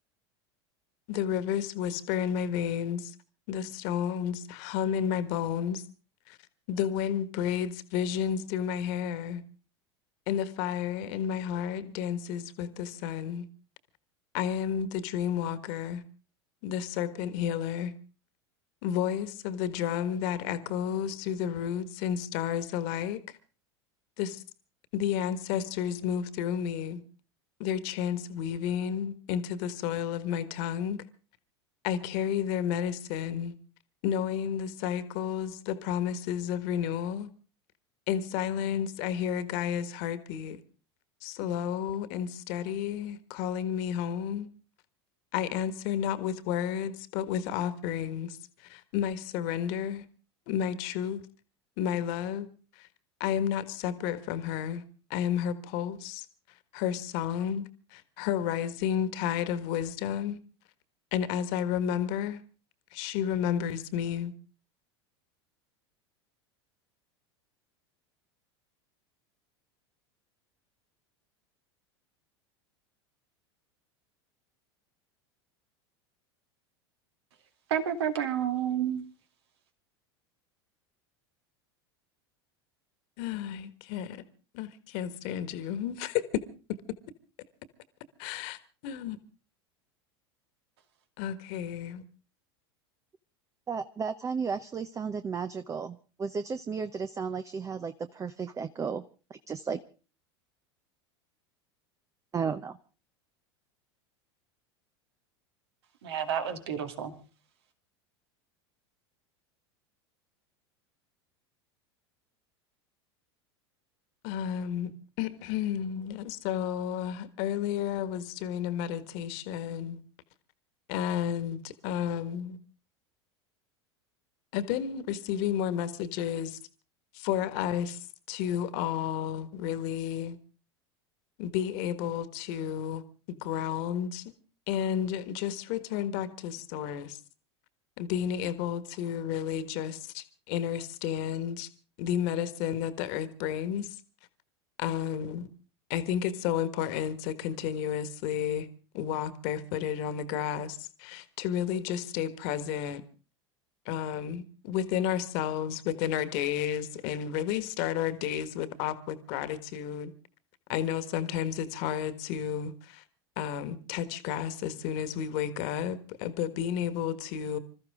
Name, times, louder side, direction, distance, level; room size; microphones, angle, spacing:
voice 1, 1.1-3.1 3.5-5.8 6.3-6.4 6.7-9.4 10.3-13.5 14.3-16.0 16.6-17.9 18.8-23.4 24.2-24.4 24.9-27.0 27.6-31.0 31.8-33.5 34.0-37.3 38.1-40.6 41.2-44.5 45.3-50.0 50.5-51.2 51.8-52.5 52.7-52.9 53.2-54.8 55.1-56.2 56.7-60.4 61.1-62.4 62.9-64.3 83.2-84.2 84.5-86.4 88.2-88.6 88.8-89.2 91.2-92.0 114.2-120.0 120.9-122.6 124.5-126.6 127.1-130.4 131.4-134.2 134.7-137.2 138.0-141.7 142.0-144.0 144.8-145.5 145.9-148.7 148.9-153.0 153.8-160.1 160.7-163.0 163.4-167.6, left 9 dB, 55° left, 1.6 m, -31 dB
voice 2, 77.7-79.0 106.0-107.1, right 9 dB, 70° right, 2.4 m, -30 dB
voice 3, 93.7-99.0 99.3-99.8 102.3-102.8, right 5 dB, 20° right, 0.7 m, -34 dB
26.5 x 13.5 x 3.7 m
hypercardioid pair, 85°, 14 cm